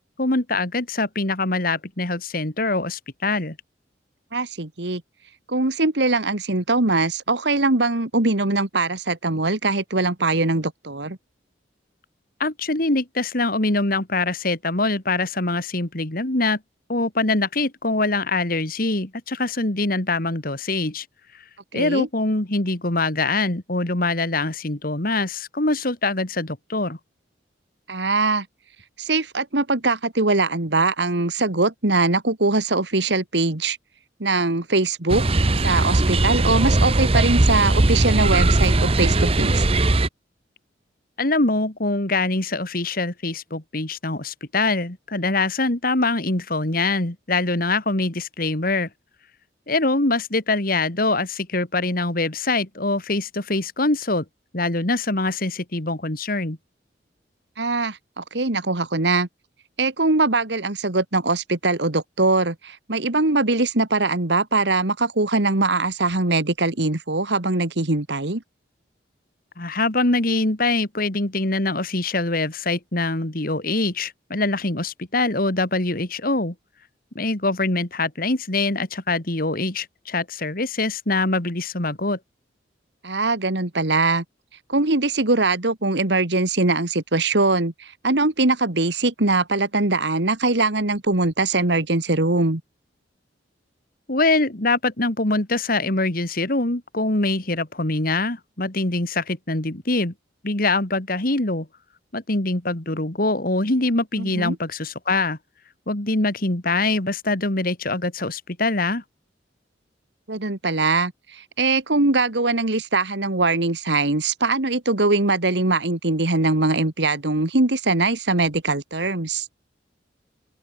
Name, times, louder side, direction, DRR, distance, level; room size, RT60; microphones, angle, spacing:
voice 1, 0.2-3.6 12.4-16.6 16.9-21.1 21.3-21.4 21.7-27.0 41.2-48.9 49.7-54.2 54.5-56.6 69.6-76.5 77.1-82.2 94.1-100.1 100.4-101.7 102.1-105.4 105.9-109.0, left 2 dB, 50° left, 2.3 m, -23 dB
voice 2, 4.3-5.0 5.5-11.2 21.7-22.1 27.9-28.5 29.0-33.8 34.2-35.2 35.6-39.6 57.6-59.3 59.8-68.4 83.0-84.2 84.7-92.6 104.2-104.6 110.3-119.5, right 3 dB, 70° right, 1.9 m, -22 dB
sound 1, 35.1-40.1, right 2 dB, 30° right, 0.9 m, -19 dB
open air
head